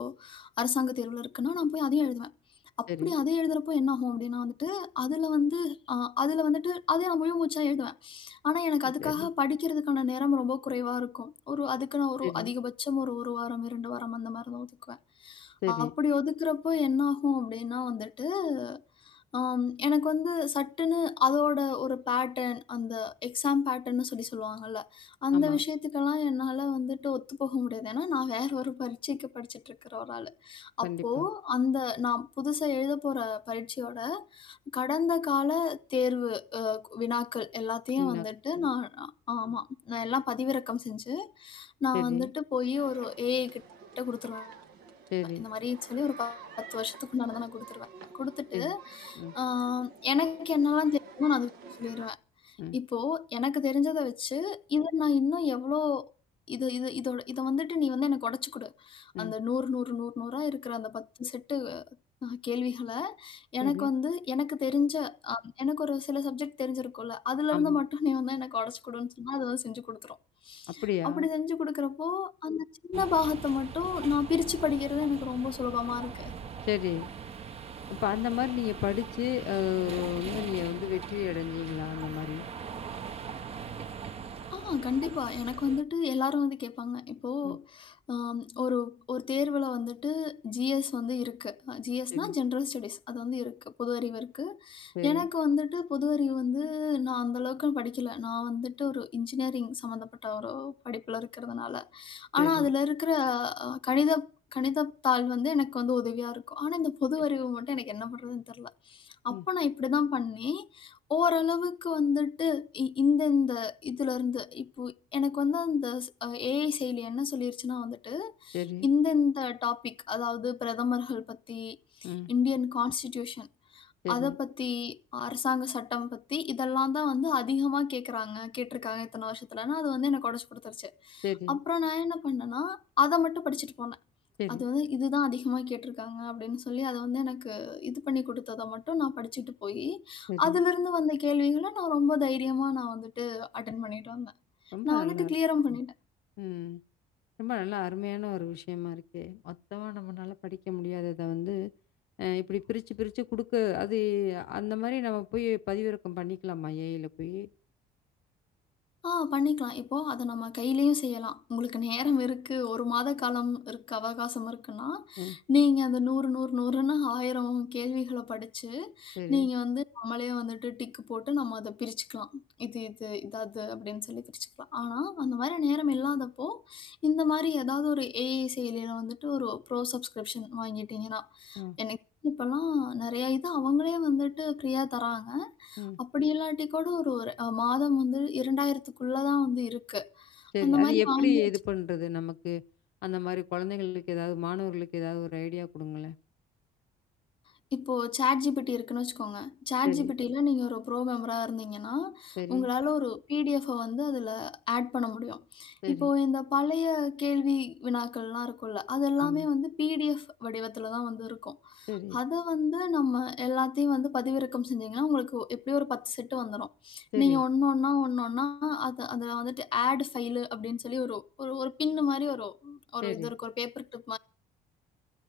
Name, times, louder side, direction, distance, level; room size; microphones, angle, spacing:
voice 1, 0.0-2.3 2.8-15.0 15.2-43.6 43.9-44.5 45.4-47.9 48.1-51.5 51.8-52.2 52.5-56.1 56.5-61.8 62.2-70.2 70.5-76.3 84.5-104.3 104.5-123.5 123.7-134.0 134.5-144.3 144.8-145.9 159.0-182.0 182.2-191.5 197.7-224.2, left 7 dB, 30° left, 0.7 m, -30 dB
voice 2, 9.0-9.3 12.2-12.5 15.6-15.9 25.3-25.6 30.8-31.3 38.0-38.3 38.5-38.7 39.4-39.5 41.9-42.3 45.1-45.5 48.5-48.7 49.2-49.3 52.6-52.8 59.1-59.3 63.6-63.9 67.5-67.8 70.7-71.3 76.7-77.1 77.9-82.5 87.4-87.6 92.1-92.4 94.9-95.3 102.4-102.7 109.3-109.5 118.5-118.9 122.0-122.3 124.0-124.4 131.2-131.6 134.4-134.7 140.3-140.6 144.7-145.3 145.7-145.8 146.4-146.8 147.4-151.7 152.2-157.5 165.2-165.4 169.2-169.5 181.6-181.8 185.8-186.0 190.5-192.6 193.0-196.2 199.8-200.1 202.4-202.7 205.8-206.1 209.2-209.5 211.9-212.2 217.1-217.4 223.0-223.3, left 15 dB, 75° left, 0.8 m, -33 dB
sound 1, 42.7-52.1, right 6 dB, 85° right, 2.0 m, -49 dB
sound 2, 72.9-85.8, right 7 dB, 35° right, 0.9 m, -41 dB
16.0 x 8.4 x 7.9 m
cardioid pair, 110°, 17 cm